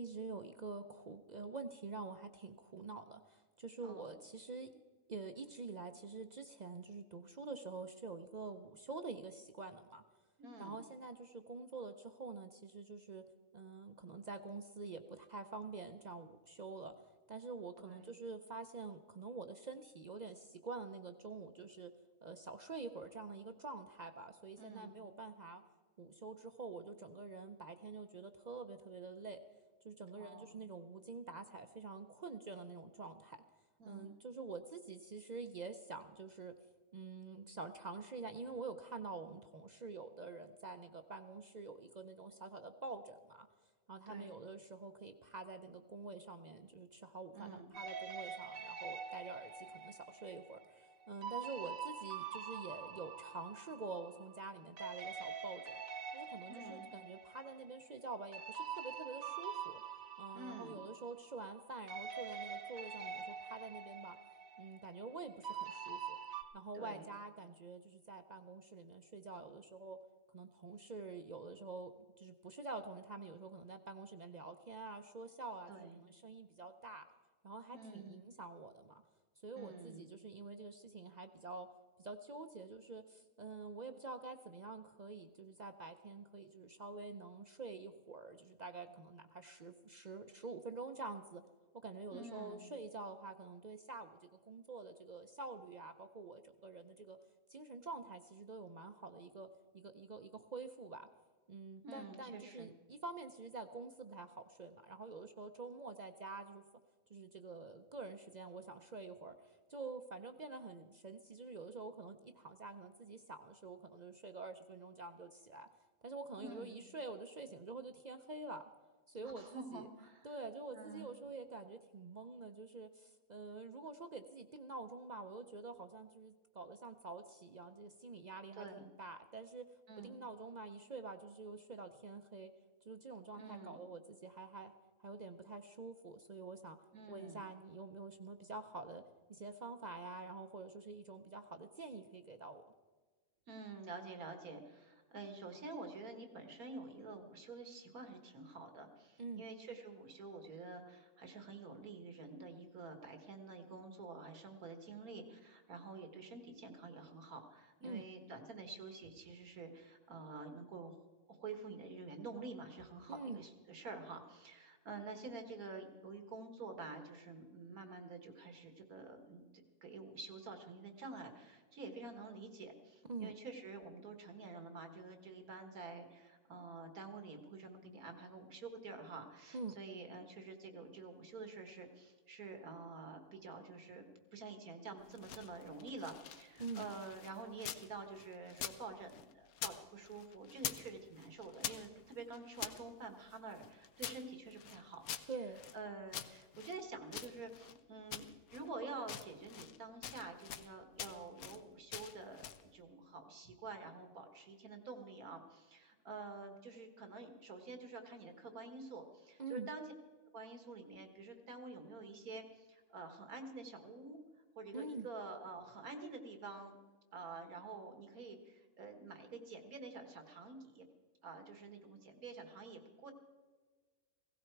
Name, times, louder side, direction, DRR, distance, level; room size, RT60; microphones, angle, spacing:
voice 1, 0.0-4.8 5.1-10.0 10.6-13.2 13.5-16.9 17.3-21.9 22.2-25.6 26.0-29.4 29.8-33.4 33.8-36.5 36.9-43.5 43.9-55.8 56.1-59.8 60.2-64.2 64.6-66.2 66.5-70.0 70.3-71.9 72.2-77.1 77.4-79.0 79.4-81.7 82.0-91.4 91.7-94.2 94.5-97.2 97.5-99.5 99.7-101.1 101.5-106.6 107.1-115.7 116.0-118.6 119.1-119.9 120.2-128.7 129.0-129.6 130.0-132.5 132.9-134.7 135.0-136.8 137.1-139.0 139.3-142.6 149.2-149.5 157.8-158.0 163.1-163.4 173.1-173.3 179.5-179.8 186.6-186.8 195.3-195.6 209.4-209.7 214.7-215.1, right 4 dB, 50° right, 8 dB, 0.5 m, -47 dB
voice 2, 10.4-10.8 17.8-18.1 24.6-25.0 30.1-30.6 33.8-34.2 44.1-44.3 47.3-47.7 56.5-56.9 60.3-60.8 66.7-67.1 75.7-76.0 77.7-78.2 79.6-80.1 92.1-92.7 101.8-102.7 116.4-116.8 119.2-120.3 120.7-121.1 128.6-128.9 129.9-130.2 133.4-133.8 136.9-137.4 143.5-161.0 161.3-169.4 169.8-184.1 184.3-195.4 195.7-198.2 198.5-209.8 210.3-214.2 214.6-216.8 217.1-220.9 221.2-223.1, right 3 dB, 90° right, 6 dB, 2.0 m, -49 dB
sound 1, 47.7-54.5 54.8-61.6 61.9-66.4, right 7 dB, 70° right, 1.6 m, -46 dB
sound 2, 185.0-187.9 188.2-189.8 190.0-190.9 191.2-192.8 193.3-195.8 196.1-197.8 198.1-198.7 199.0-199.8 200.0-200.7 201.0-201.6 201.9-202.7, left 9 dB, 85° left, 1.2 m, -46 dB
16.5 x 16.0 x 4.6 m, 1.4 s
omnidirectional pair, 1.5 m